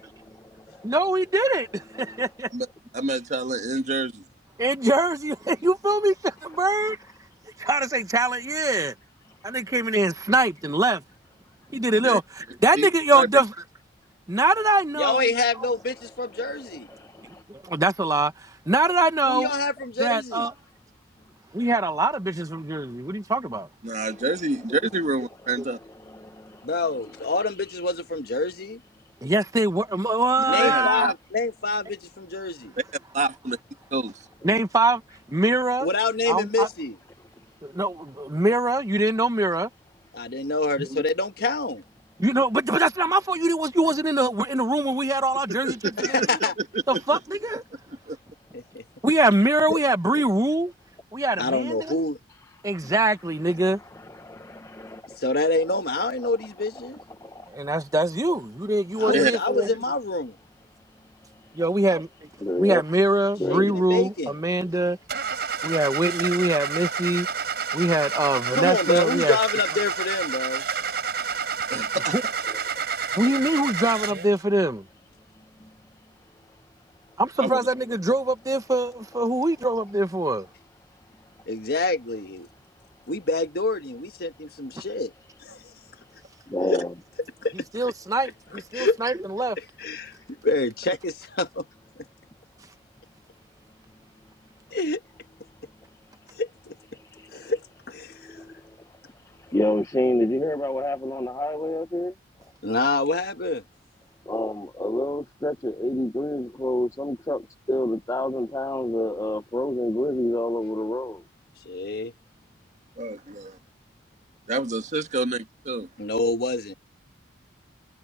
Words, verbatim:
No, he didn't. I met Talent in Jersey. In Jersey, you feel me? Shut the bird. Trying to say Talent, yeah. That nigga came in there and sniped and left. He did a little. Yeah, that he, nigga, yo, the, now that I know. Y'all ain't have no bitches from Jersey. Oh, that's a lie. Now that I know. Who y'all have from Jersey? That, uh, we had a lot of bitches from Jersey. What are you talking about? Nah, Jersey, Jersey room was turned up. Bro, all them bitches wasn't from Jersey. Yes, they were. Uh, name five. Name five bitches from Jersey. They had a lot from the East Coast. Name five. Mira. Without naming I, Missy. I, no, Mira. You didn't know Mira. I didn't know her, so they don't count. You know, but, but that's not my fault. You was you wasn't in the in the room when we had all our Jersey chicks together. The fuck, nigga. We had Mira. We had Bree Rule. We had Amanda. I don't know who. Exactly, nigga. So that ain't no man. I ain't know these bitches. And that's that's you. You did. You wasn't. I, I was in my room. Yo, we had we had Mira, Bree Rule, Amanda. We had Whitney. We had Missy. We had uh, Vanessa. Come on, bro. Who's had... driving up there for them, bro? What do you mean who's driving up there for them? I'm surprised that nigga drove up there for, for who he drove up there for. Exactly. We backdoored him. We sent him some shit. He still sniped. He still sniped and left. You better check his out. Yo, Sheen, did you hear about what happened on the highway up here? Nah, what happened? Um, a little stretch of eighty-three is closed. Some trucks spilled a thousand pounds of uh, frozen glizzies all over the road. See? Oh, no. That was a Cisco nigga, too. No, it wasn't.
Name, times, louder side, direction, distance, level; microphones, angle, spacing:
voice 1, 0.2-0.9 1.9-2.2 6.6-7.0 16.3-17.4 24.0-24.3 26.0-26.7 52.7-52.9 53.6-55.2 57.2-57.5 61.3-61.6 62.4-62.8 63.4-63.8 72.5-72.8 73.1-73.4 75.6-75.7 86.5-86.9 90.2-90.3 96.9-97.5 98.1-99.0 99.4-102.1 104.3-111.2, left 1 dB, 15° left, 0.6 m, -29 dB
voice 2, 0.8-2.5 4.6-7.0 7.6-8.9 9.4-11.0 11.7-13.5 14.3-15.3 17.6-18.3 18.7-19.5 20.0-20.5 21.5-23.7 29.2-31.1 34.4-35.0 35.3-35.9 36.3-36.7 37.6-39.7 40.9-41.0 42.2-45.7 46.9-47.6 49.0-50.7 51.1-51.9 52.6-53.8 57.5-59.7 61.6-62.1 62.6-65.0 65.6-67.3 67.7-69.4 72.1-72.2 73.2-74.8 77.2-80.5 87.7-89.6, right 2 dB, 15° right, 1.0 m, -23 dB
voice 3, 2.9-4.2 12.0-12.2 12.7-12.9 13.1-13.4 23.8-25.8 30.6-31.1 33.1-33.6 33.9-34.1 45.6-46.3 46.7-47.2 47.9-48.2 59.1-59.3 71.7-72.1 77.4-77.6 113.0-113.6 114.5-115.9, right 3 dB, 35° right, 1.7 m, -27 dB
voice 4, 15.0-16.9 19.3-20.5 26.6-28.8 30.5-32.7 35.8-37.0 40.1-41.8 46.0-46.5 48.5-48.8 49.7-49.8 51.4-52.2 55.2-57.0 59.0-60.3 63.5-64.4 68.5-70.6 81.5-82.5 83.1-85.1 85.4-85.6 86.7-86.8 87.4-87.5 88.5-89.0 89.6-91.7 92.0-92.1 94.7-95.0 96.3-96.8 97.3-97.6 97.9-98.4 102.6-103.6 111.6-112.1 116.0-116.7, left 3 dB, 50° left, 1.5 m, -26 dB
Car / Engine starting, 65.1-74.4, right 6 dB, 55° right, 4.8 m, -29 dB
head